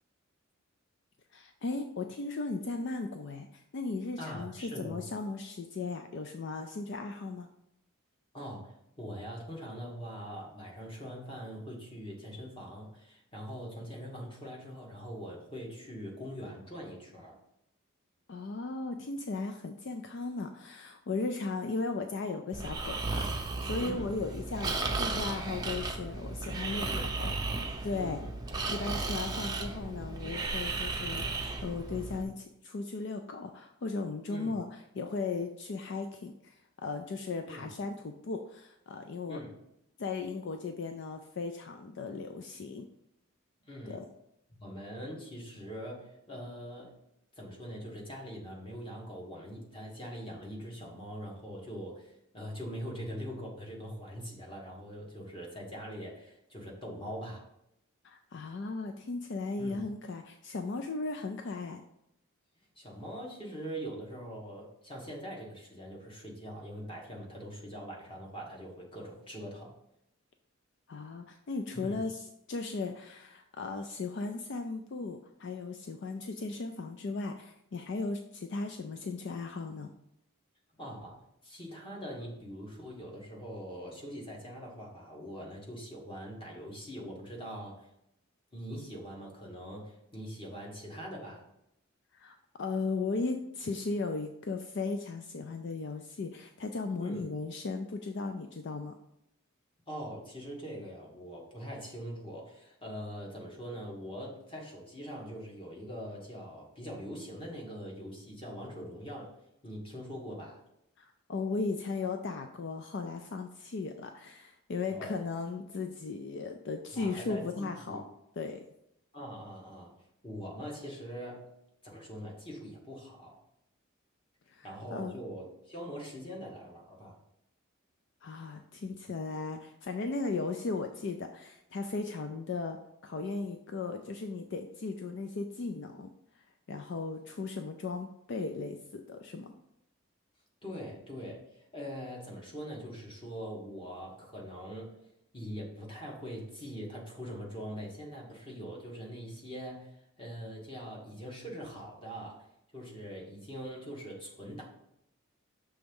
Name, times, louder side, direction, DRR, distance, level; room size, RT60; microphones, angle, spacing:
voice 1, 1.3-7.5 18.3-26.9 27.2-28.2 28.7-39.4 40.0-42.9 43.9-44.0 58.0-61.8 70.9-79.9 92.1-98.9 111.0-118.0 118.4-118.6 124.5-125.2 128.2-132.8 133.0-136.1 136.7-139.5, left 3 dB, 55° left, 5 dB, 0.4 m, -36 dB
voice 2, 4.2-5.0 8.3-17.4 23.8-24.1 26.8-27.5 27.9-28.3 34.3-34.5 37.5-37.7 39.3-39.5 43.7-44.0 44.6-46.9 47.3-57.4 59.6-59.9 62.8-69.7 71.7-72.0 80.7-87.9 88.5-91.5 97.0-97.3 99.9-109.4 109.6-110.6 114.9-115.2 116.9-118.0 119.1-119.9 120.2-121.5 121.8-123.4 124.6-127.2 140.6-145.0 145.3-152.5 152.7-154.6, equal, 25° left, -2 dB, 1.4 m, -43 dB
Breathing, 22.5-32.2, right 3 dB, 20° right, 0.6 m, -35 dB
6.3 x 3.4 x 5.3 m, 0.81 s
head